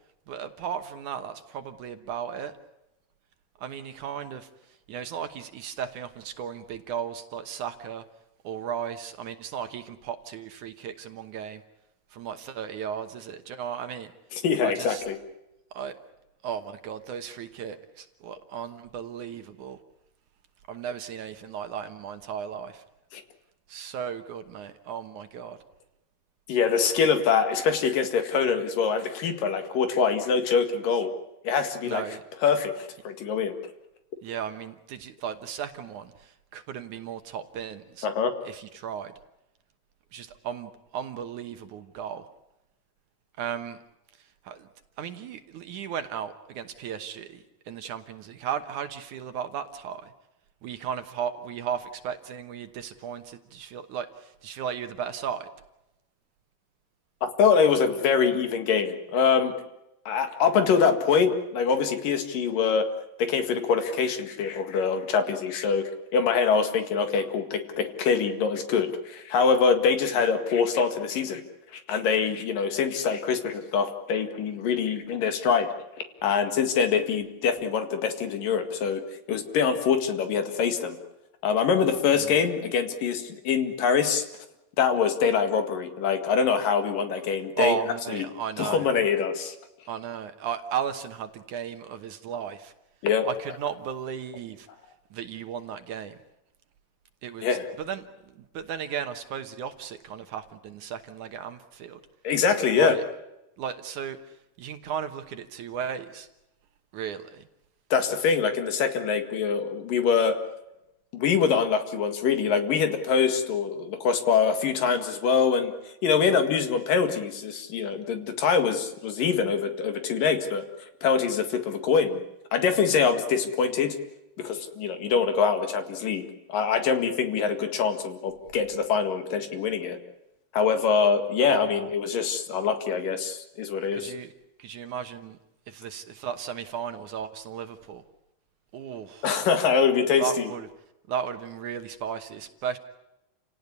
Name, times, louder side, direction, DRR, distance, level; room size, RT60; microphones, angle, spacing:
voice 1, 0.3-2.5 3.6-4.5 4.9-8.0 8.4-11.6 12.1-14.1 14.6-15.0 15.7-16.0 16.4-19.8 20.7-22.8 23.7-25.6 31.8-32.2 34.2-38.1 38.5-39.1 40.1-42.2 43.4-43.8 44.4-44.7 45.0-50.1 50.6-55.5 82.2-82.3 87.6-88.9 89.9-92.7 93.2-94.7 95.1-96.2 97.2-102.0 102.8-103.0 103.6-104.2 104.6-106.3 106.9-107.4 131.5-131.9 133.9-134.3 134.6-135.4 135.7-138.0 138.7-139.3 140.2-140.7 141.1-142.8, right 8 dB, 65° right, 9 dB, 2.4 m, -35 dB
voice 2, 14.3-15.2 23.1-23.2 26.5-31.1 31.4-32.0 32.4-33.5 38.0-38.3 57.2-59.5 60.1-62.9 63.2-71.4 71.7-75.7 76.2-79.0 79.3-81.0 81.4-84.2 84.8-87.8 88.1-88.2 88.6-89.6 93.0-93.3 97.4-97.7 102.2-103.0 107.9-110.4 111.1-115.7 116.0-122.2 122.5-124.0 124.4-126.2 126.5-130.0 130.5-134.1 139.2-140.5, left 6 dB, 70° left, 8 dB, 3.5 m, -24 dB
29.0 x 17.5 x 9.7 m, 0.91 s
omnidirectional pair, 4.2 m